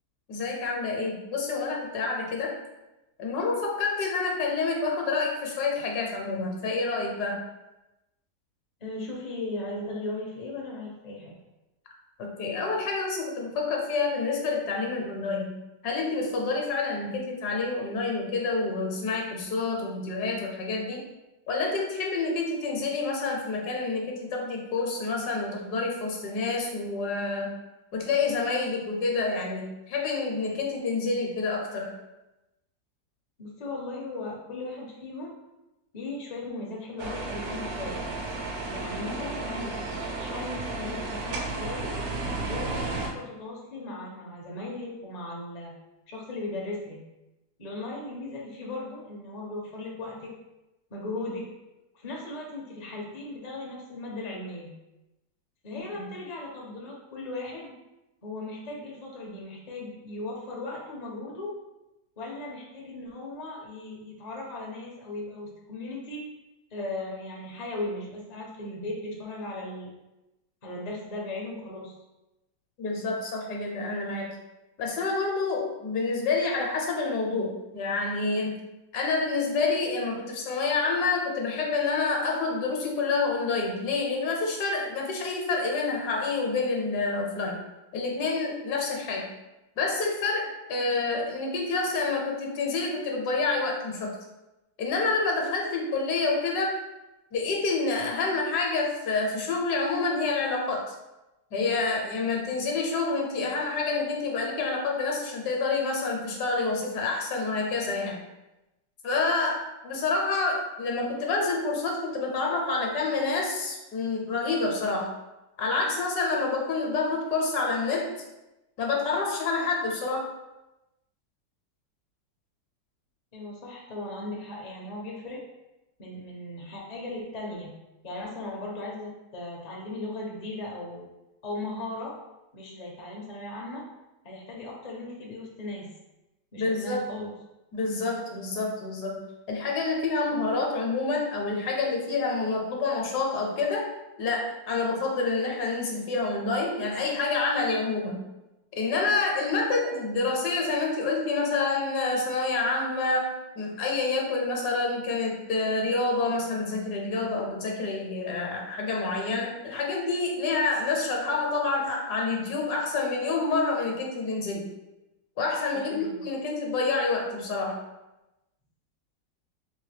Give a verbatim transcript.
ازيك عاملة ايه؟ بصي، وانا كنت قاعدة كده. المهم فكرت ان انا اكلمك واخد رأيك في شوية حاجات عموما، فايه رأيك بقى؟ آه، شوفي عايزة تاخدي رأيي في ايه وانا معاكي في اي حاجة. اوكي، اول حاجة بس كنت بفكر فيها بالنسبة للتعليم الاونلاين. هل انت بتفضلي فعلا انك انت تتعلمي اونلاين وكده وتسمعي كورسات وفيديوهات والحاجات دي، ولا انت بتحبي انك انت تنزلي مثلا في مكان انك انت تاخدي كورس مثلا وتحضري في وسط ناس و... وتلاقي زمايلك وكده، يعني تحبي انك انت تنزلي كده اكتر؟ بصي والله هو كل واحد فيهم ليه شوية مميزات حلوة قوي وليه عيوب شوية. يعني مثلا في حاجة مثلا ان انت تكوني بتروحي المدرسة وتتواصلي مع مع زمايلك ومع الشخص اللي بيدرس لك. الاونلاين الميزة اللي فيه برضو ان هو بيوفر لك وقتك، مجهودك، وفي نفس الوقت انت في الحالتين بتاخدي نفس المادة العلمية. فهي بقى بترجع لتفضيلات كل واحد. هو محتاج ايه الفترة دي؟ محتاج يوفر وقته ومجهوده، ولا محتاج ان هو ي- يتعرف على ناس او يبقى وسط كوميونتي يعني حيوي، مش بس قاعد في البيت بيتفرج على ال... على الدرس ده بعينه وخلاص. بالظبط، صح جدا، انا معاكي. بس انا برضو بالنسبه لي على حسب الموضوع يعني. انا بالنسبه لي لما كنت في ثانويه عامه كنت بحب ان انا اخد دروسي كلها اونلاين. ليه؟ لان ما فيش فرق، ما فيش اي فرق بين الحقيقي وبين الاوفلاين. الاتنين نفس الحاجه. بس الفرق آه انك انت اصلا لما كنت بتنزلي كنت بتضيعي وقت مش اكتر. انما لما دخلت الكليه وكده لقيت ان اهم حاجه في في شغلي عموما هي العلاقات. هي لما تنزلي شغل انت اهم حاجه انك انت يبقى ليكي علاقات بناس عشان تقدري مثلا تشتغلي وظيفه احسن وهكذا يعني. فبصراحه لما كنت بنزل كورسات كنت بتعرف على كم ناس م، رهيبه بصراحه. على عكس مثلا لما بكون باخد كورس على النت ما بتعرفش على حد بصراحه. ايوه صح طبعا عندك حق، يعني هو بيفرق من من حاجة للتانية. يعني مثلا لو برضو عايزة ت- تعلمي لغة جديدة او او مهارة، مش زي تعليم ثانوية عامة، هتحتاجي اكتر ان انت تبقي وسط ناس، مش اونلاين بالظبط، خالص. بالظبط، بالظبط، بالظبط. الحاجة اللي فيها مهارات عموما أو الحاجة اللي فيها مطلوبة نشاط أو كده، لا، أنا بفضل إن إحنا ننزل فيها أونلاين، يعني أي حاجة عملي عموما. إنما المادة الدراسية زي ما أنتي قلتي مثلا ثانوية عامة، أيا يكن مثلا كانت آه، رياضة مثلا بتذاكري رياضة أو بتذاكري آه، حاجة معينة، الحاجات دي ليها ناس شرحها طبعا على اليوتيوب أحسن مليون مرة من إنك أنتي تنزلي، وأحسن مليون مرة اكيد. من إنك أنتي تضيعي وقت بصراحة.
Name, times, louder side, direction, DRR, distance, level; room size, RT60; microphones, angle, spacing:
voice 1, 0.3-2.5 3.2-7.4 12.2-15.6 15.8-21.0 21.5-27.5 27.9-31.9 55.9-56.1 72.8-74.4 74.8-78.6 78.9-87.7 87.9-89.3 89.8-94.2 94.8-96.8 97.3-100.9 101.5-108.2 109.0-115.1 115.6-118.1 118.8-120.2 136.6-137.0 137.7-139.2 139.5-143.9 144.2-148.2 148.8-164.7 165.4-167.8, left 3 dB, 70° left, 1 dB, 1.2 m, -28 dB
voice 2, 8.8-11.3 33.4-35.3 35.9-38.1 38.7-41.9 42.5-45.7 46.1-47.0 47.6-50.3 50.9-51.5 51.9-54.7 55.6-57.8 58.2-61.5 62.2-66.3 66.7-69.9 70.6-71.9 123.3-125.4 126.0-127.7 128.0-131.1 131.4-132.1 132.5-133.9 134.2-135.9 136.5-137.3 165.7-166.2, left 2 dB, 50° left, -2 dB, 0.4 m, -37 dB
sound 1, 37.0-43.1, right 2 dB, 70° right, 1.1 m, -33 dB
3.3 x 2.9 x 3.3 m, 0.98 s
omnidirectional pair, 1.8 m